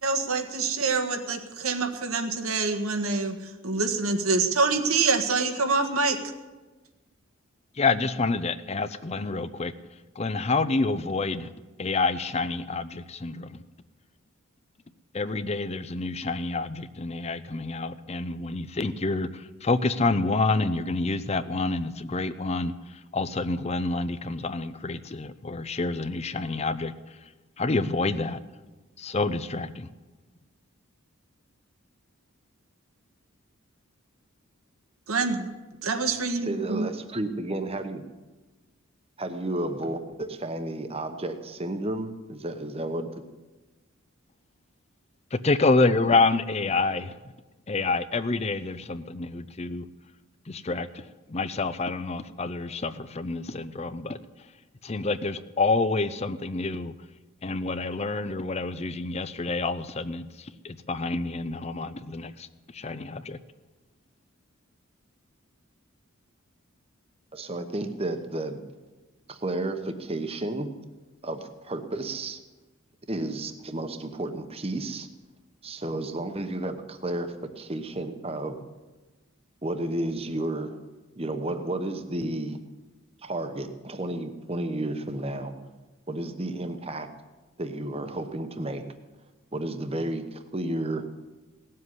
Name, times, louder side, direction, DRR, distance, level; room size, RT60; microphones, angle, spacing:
voice 1, 0.0-6.2 35.1-35.5 35.8-36.9, right 4 dB, 90° right, 5 dB, 1.7 m, -26 dB
voice 2, 7.8-9.7 10.2-11.5 11.8-13.6 15.1-27.2 27.6-28.4 29.0-29.9 45.3-47.2 47.7-49.9 50.5-54.2 54.8-56.9 57.4-62.5 62.7-63.4, left 3 dB, 30° left, 13 dB, 0.5 m, -28 dB
voice 3, 36.5-38.1 39.2-43.1 67.3-68.6 69.3-70.7 71.2-72.4 73.1-75.1 75.6-78.6 79.6-80.8 81.2-82.6 83.2-85.5 86.1-87.1 87.6-88.8 89.5-91.0, right 1 dB, 25° right, 8 dB, 1.0 m, -32 dB
17.5 x 7.6 x 9.6 m, 1.2 s
head